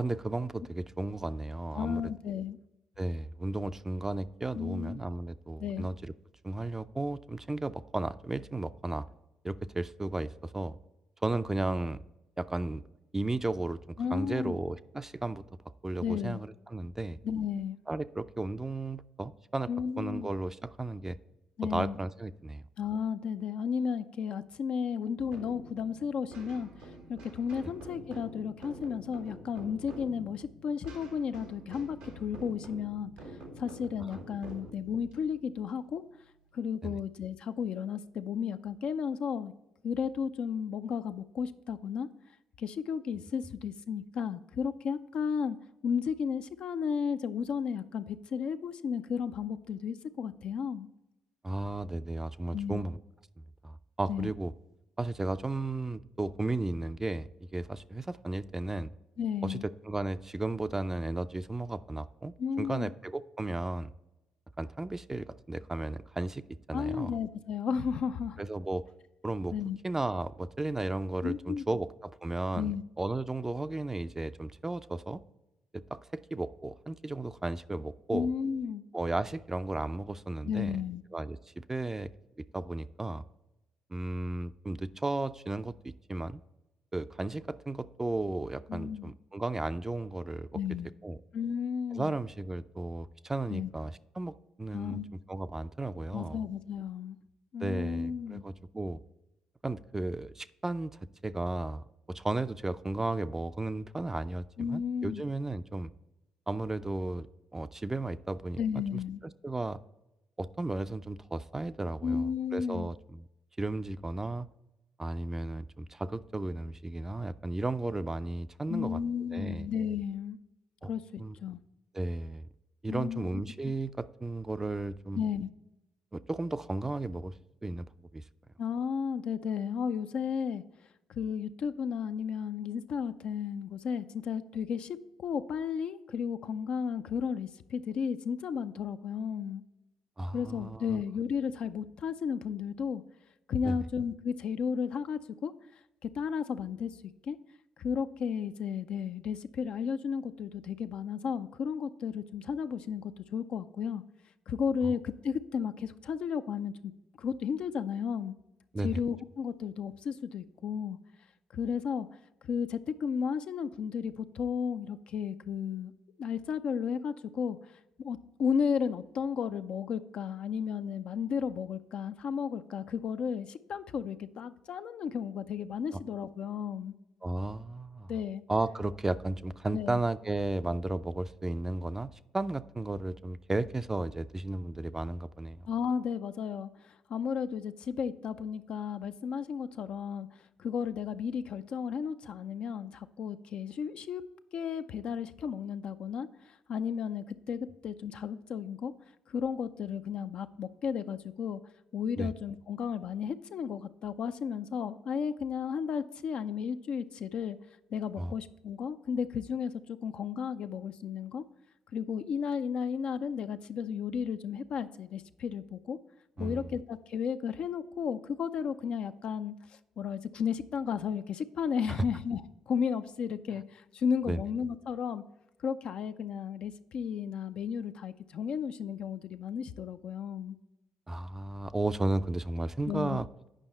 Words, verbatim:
근데 그 방법 되게 좋은 것 같네요. 아 아무래도 네. 네 운동을 중간에 끼워 놓으면 음. 아무래도 네. 에너지를 보충하려고 좀 챙겨 먹거나 좀 일찍 먹거나 이렇게 될 수가 있어서 저는 그냥 약간 임의적으로 좀 음. 강제로 식사 시간부터 바꾸려고 네. 생각을 했었는데 네. 차라리 그렇게 운동부터 시간을 바꾸는 음. 걸로 시작하는 게 더 나을 네. 거라는 생각이 드네요. 아 네네. 아니면 이렇게 아침에 운동이 너무 부담스러우시면 이렇게 동네 산책이라도 이렇게 하시면서 약간 움직이는 뭐 십 분 십오 분이라도 이렇게 한 바퀴 돌고 오시면 사실은 아. 약간 네 몸이 풀리기도 하고 네네. 그리고 이제 자고 일어났을 때 몸이 약간 깨면서 그래도 좀 뭔가가 먹고 싶다거나 이렇게 식욕이 있을 수도 있으니까 그렇게 약간 움직이는 시간을 이제 오전에 약간 배치를 해 보시는 그런 방법들도 있을 것 같아요. 아 네네. 아 정말 좋은 네. 방법 같습니다. 아 네. 그리고 사실 제가 좀 또 고민이 있는 게 이게 사실 회사 다닐 때는 어찌 네. 됐든 간에 지금보다는 에너지 소모가 많았고 음. 중간에 배고프면 약간 탕비실 같은 데 가면은 간식이 아 있잖아요. 네 맞아요. 그래서 뭐 물론 뭐 네. 쿠키나 뭐 젤리나 이런 거를 좀 주워 음. 먹다 보면 네. 어느 정도 허기는 이제 좀 채워져서 이제 딱 세 끼 먹고 한 끼 정도 간식을 먹고 음. 뭐 야식 이런 걸 안 먹었었는데 네. 제가 이제 집에 있다 보니까 음 좀 늦춰지는 것도 있지만 그 간식 같은 것도 약간 음. 좀 건강에 안 좋은 거를 먹게 네. 되고 배달 음. 음식을 또 네. 귀찮으니까 시켜 아. 먹는 좀 경우가 많더라고요. 맞아요, 맞아요. 네. 그래 음. 가지고 약간 그 식단 자체가 뭐 전에도 제가 건강하게 먹은 편은 아니었지만 음. 요즘에는 좀 아무래도 어 집에만 있다 보니까 좀 네. 스트레스가 어떤 면에서는 좀 더 쌓이더라고요. 음. 그래서 좀 기름지거나 아니면은 좀 자극적인 음식이나 약간 이런 거를 많이 찾는 것 음. 같은데 네. 어 그럴 수 좀 있죠. 네. 이런 좀 음. 음식 같은 거를 좀 네. 어 쪼금 더 건강하게 먹을 수 있는 방법이 있을까요? 아 네네. 아 요새 그 유튜브나 아니면 인스타 같은 곳에 진짜 되게 쉽고 빨리 그리고 건강한 그런 레시피들이 진짜 많더라고요. 그래서 아. 네 요리를 잘 못하시는 분들도 그냥 네네. 좀 그 재료를 사 가지고 이렇게 따라서 만들 수 있게 그렇게 이제 네 레시피를 알려주는 곳들도 되게 많아서 그런 것들을 좀 찾아보시는 것도 좋을 것 같고요. 아. 그거를 그때그때 막 계속 찾으려고 하면 좀 그것도 힘들잖아요. 네네. 재료 그쵸. 같은 것들도 없을 수도 있고. 그래서 그 재택근무하시는 분들이 보통 이렇게 그 날짜별로 해 가지고 뭐 '오늘은 어떤 거를 먹을까?' 아니면은 '만들어 먹을까? 사 먹을까?' 그거를 식단표를 이렇게 딱 짜 놓는 경우가 되게 아. 많으시더라고요. 아. 네. 아 그렇게 약간 좀 네. 간단하게 만들어 먹을 수 있는 거나 식단 같은 거를 좀 계획해서 이제 드시는 분들이 많은가 보네요. 아 네 맞아요. 아무래도 이제 집에 있다 보니까 말씀하신 것처럼 그거를 내가 미리 결정을 해 놓지 않으면 자꾸 이렇게 쉬 쉽게 배달을 시켜 먹는다거나 아니면은 그때그때 좀 자극적인 거 그런 것들을 그냥 막 먹게 돼 가지고 오히려 네. 좀 건강을 많이 해치는 것 같다고 하시면서 아예 그냥 한 달치 아니면 일 주일치를 내가 아. 먹고 싶은 거 근데 그중에서 쪼끔 건강하게 먹을 수 있는 거 그리고 이날, 이날, 이날은 내가 집에서 요리를 좀 해 봐야지 레시피를 보고 뭐 이렇게 음. 딱 계획을 해 놓고 그거대로 그냥 약간 뭐라 그러지 구내식당 가서 이렇게 식판에 고민 없이 이렇게 주는 거 네네. 먹는 것처럼 그렇게 아예 그냥 레시피나 메뉴를 다 이렇게 정해 놓으시는 경우들이 많으시더라고요. 아. 어 저는 근데 정말 네. 생각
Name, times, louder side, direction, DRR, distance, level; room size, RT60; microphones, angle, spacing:
voice 1, 0.0-2.0 3.0-6.1 6.4-9.1 9.4-10.8 11.2-12.0 12.4-12.8 13.1-13.8 14.1-15.4 15.8-17.2 17.9-19.7 20.0-21.2 21.6-22.6 36.8-36.9 51.4-53.0 53.6-54.5 55.0-58.9 59.4-63.9 64.6-67.2 68.4-68.9 69.2-69.5 69.8-72.7 73.0-75.2 75.7-78.3 78.9-80.7 81.1-82.1 82.5-83.2 83.9-86.4 86.9-90.6 91.0-91.2 91.9-95.0 95.3-96.4 97.6-99.0 99.6-105.9 106.5-107.3 107.5-108.8 109.4-109.8 110.4-113.2 113.6-114.5 115.0-119.0 119.3-119.7 120.8-120.9 121.2-121.3 121.9-122.5 122.8-125.2 126.1-127.3 127.6-127.8 128.1-128.2 140.2-141.0 143.6-143.8 158.7-159.0 175.9-176.0 177.2-178.1 178.5-185.6 202.2-202.3 208.2-208.3 216.4-216.7 221.9-222.0 224.3-224.4 231.1-233.3, right 2 dB, 20° right, 13 dB, 0.4 m, -34 dB
voice 2, 1.7-2.6 4.5-5.0 5.6-5.9 14.0-14.6 16.0-16.4 17.2-17.8 19.7-20.3 21.6-22.0 22.8-36.0 36.5-39.5 39.8-42.1 42.6-45.6 45.8-50.9 52.5-52.8 54.1-54.3 59.2-59.6 62.4-62.9 66.7-68.4 69.5-69.8 71.2-71.6 72.5-72.8 78.1-78.8 80.4-81.0 88.7-89.1 90.5-90.9 91.3-92.1 93.5-93.7 94.7-95.1 96.1-97.2 97.5-98.4 104.6-105.2 108.6-109.2 112.0-112.9 118.7-120.4 120.9-121.6 122.9-123.3 125.1-125.5 128.6-130.6 131.1-139.6 140.3-143.0 143.5-145.5 146.0-147.0 147.2-147.4 147.8-154.0 154.5-156.9 157.2-158.3 158.8-161.0 161.5-162.1 162.4-165.9 166.2-167.6 168.0-176.9 178.1-178.4 179.7-180.0 185.7-190.3 190.6-194.2 194.5-198.9 199.3-201.6 201.9-207.6 207.9-211.4 211.9-216.0 216.4-222.4 222.7-225.2 225.6-230.6 232.9-233.2, left 7 dB, 60° left, 9 dB, 0.4 m, -33 dB
sound 1, 25.2-36.6, right 1 dB, 90° right, 1.4 m, -48 dB
9.0 x 5.4 x 4.2 m, 0.93 s
hypercardioid pair, 45°, 2 cm